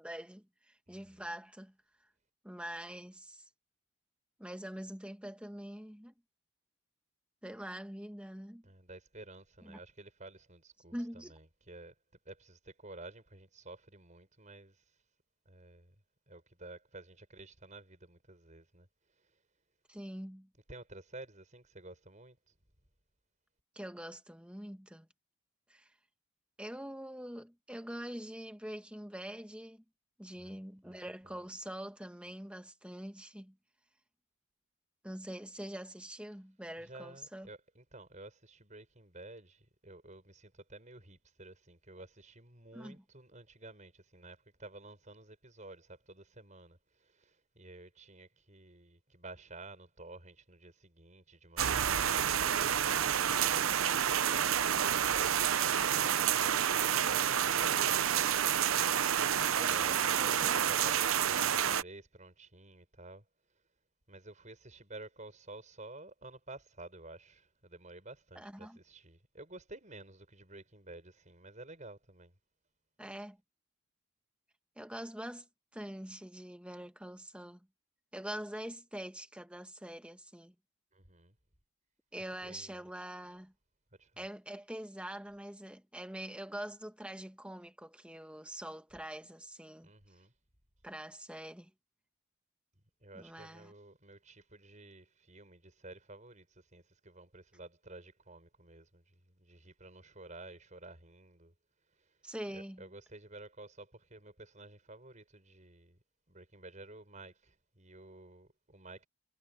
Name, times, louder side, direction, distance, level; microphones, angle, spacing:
voice 1, 0.0-1.7 2.4-3.4 4.4-6.1 7.4-8.6 9.6-9.8 10.9-11.3 19.9-20.5 23.7-25.1 25.7-25.9 26.6-29.8 30.2-33.6 35.0-37.5 42.7-43.0 59.5-60.7 68.3-68.8 73.0-73.4 74.8-75.5 75.7-77.7 78.1-80.5 82.1-83.5 84.2-89.9 90.8-91.7 93.1-93.7 102.2-102.9, right 1 dB, 5° right, 1.5 m, -44 dB
voice 2, 0.9-1.2 8.6-11.9 12.2-15.0 15.4-15.9 16.3-19.4 20.7-22.5 30.4-31.0 31.2-31.4 36.8-58.0 59.6-63.2 64.1-72.3 80.9-81.3 82.4-82.8 84.0-84.3 89.8-90.3 93.0-101.5 101.9-102.2 102.5-106.0 106.3-109.1, right 2 dB, 35° right, 6.2 m, -52 dB
sound 1, 51.6-61.8, right 9 dB, 65° right, 0.7 m, -29 dB
head